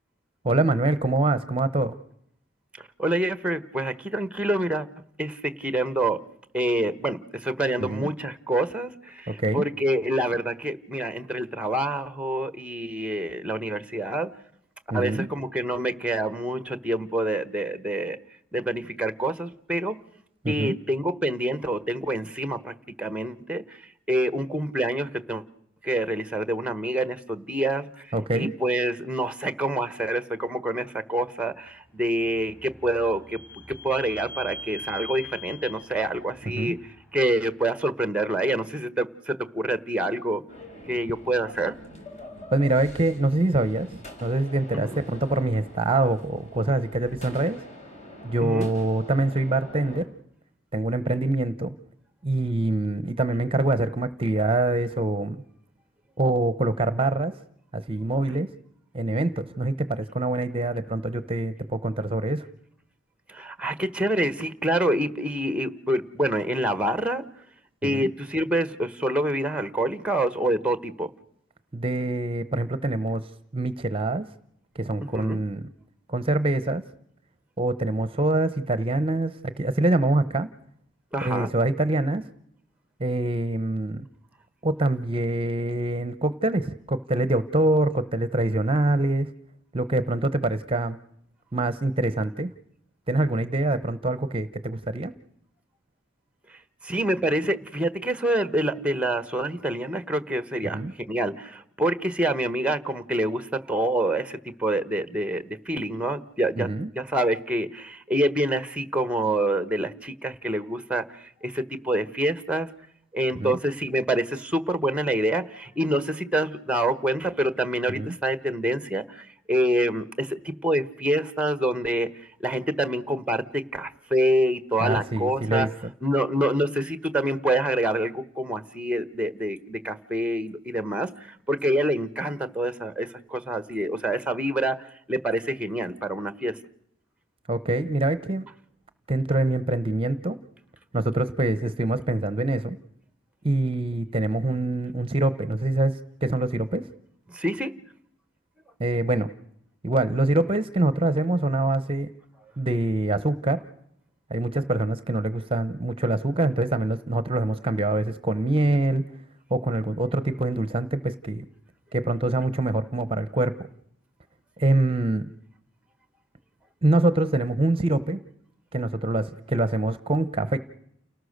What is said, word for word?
Hola Manuel, ¿cómo vas? ¿Cómo va todo? Hola Jeffrey, pues aquí tranquilo, mira, este, queriendo, eh, bueno, estoy planeando Ujú. muchas cosas Ok, porque la verdad que, mira, entre el trabajo y eh, la universidad, a veces ujú, como que no me queda mucho tiempo de, de- de- de planificar cosas, pero eh, ujú. tengo pendiente o tengo encima prácticamente eh, un cumpleaños que tengo que realizar de una amiga en estos días Ok, y pues no sé cómo hacer, estoy como con esa cosa de qué puedo, qué, qué puedo agregar para que sea algo diferente, no sé, algo así ujú. que pueda sorprenderla a ella. No sé si te, se te ocurre a ti algo que yo pueda hacer. Pues mira, ve que no sé si sabías, no sé si te enteraste de pronto por mis estados o, o cosas así que hayas visto en redes. Ujú. Yo también soy bartender, tengo un emprendimiento y, y también me encargo de hacer como actividades o, o colocar barras así móviles en eventos. No sé si te parezca una buena idea, de pronto yo te, te puedo contar sobre eso. Ah, qué chévere, sí, claro. Y, y- y, pues, bueno, en la barra, eh, ¿tú sirves solo bebidas alcohólicas o de todo tipo? De, por ejemplo, tenemos micheladas, que son Ujú. con, con cervezas, o tenemos sodas italianas, aquí, así le llamamos acá, eh, Ajá. sodas italianas, em, o también cócteles, cócteles de autor, cócteles tradicionales, lo que de pronto te parezca más interesante. ¿Tienes alguna idea, de pronto algo que, que te gustaría? Sí, me parece, fíjate que eso de, de la- de las sodas italianas creo que sería Ujú, genial, porque sí, a mi amiga como que le gusta todo ese tipo de, de- de- de feeling, ¿no? Ya, ya, ujú, ya sabes que ella viene así como de las chicas que le gusta ese tipo de fiestas, ujú, entonces sí, me parece súper buena la idea y no sé si te has dado cuenta, pero también ahorita ujú. está de tendencia eh, ese tipo de fiestas donde la gente también comparte café y toda Ah, la sí, sí lo he cosa. visto. No, no, no sé si tú también puedes agregar algo como así de, de, de café y, y, demás, porque a ella le encanta todas esa, esas cosas así, o sea, esa vibra le parece genial para una fiesta. Ok, mira, ve que dentro de mi emprendimiento, nosotros pues estuvimos pensando en eso y tenemos un, un sirope. No sé si sabes qué son los siropes. Sí, sí. Eh, bueno, igual, los siropes que nosotros hacemos son a base de azúcar. Hay muchas personas que no les gustan mucho el azúcar, entonces también los- nosotros los hemos cambiado a veces con miel o con algún otro tipo de endulzante, pues que, que de pronto sea mucho mejor como para el cuerpo. Em, Nosotros tenemos un sirope que nosotros lo, hace- que lo hacemos con café.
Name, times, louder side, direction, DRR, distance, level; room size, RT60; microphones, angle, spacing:
voice 1, 0.4-2.0 7.8-8.1 9.3-9.7 14.9-15.3 20.4-20.8 28.1-28.5 36.4-36.7 42.5-47.6 48.2-50.1 50.7-51.7 52.2-55.4 56.2-57.3 57.7-58.5 58.9-62.4 67.8-68.1 71.7-74.3 74.7-75.6 76.1-76.8 77.6-80.5 81.2-82.2 83.0-84.1 84.6-89.3 89.7-91.0 91.5-92.5 93.1-95.1 100.6-100.9 106.6-106.9 113.3-113.6 117.9-118.1 124.8-125.7 137.5-138.5 139.1-140.4 140.9-142.8 143.4-146.8 148.8-149.3 149.8-152.1 152.6-153.6 154.3-159.0 159.5-161.4 161.9-163.5 164.6-165.3 166.8-168.2 168.7-170.6, right 2 dB, 30° right, 14 dB, 0.9 m, -25 dB
voice 2, 3.0-4.9 5.2-6.2 6.5-14.3 14.9-18.2 18.5-20.0 20.5-23.8 24.1-25.4 25.8-28.0 28.3-36.8 37.1-40.4 40.9-41.7 44.7-45.0 48.4-48.7 63.3-67.2 67.8-71.1 75.0-75.4 81.1-81.5 96.8-100.8 101.1-106.7 106.9-112.7 113.1-122.1 122.4-125.7 126.0-136.5 147.3-147.7, right 1 dB, 5° right, 13 dB, 1.1 m, -26 dB
Vehicle / Squeak, 31.9-37.5, left 1 dB, 10° left, 6.8 m, -42 dB
sound 1, 40.5-50.0, left 1 dB, 40° left, 4.5 m, -45 dB
29.5 x 18.5 x 6.6 m, 0.71 s
head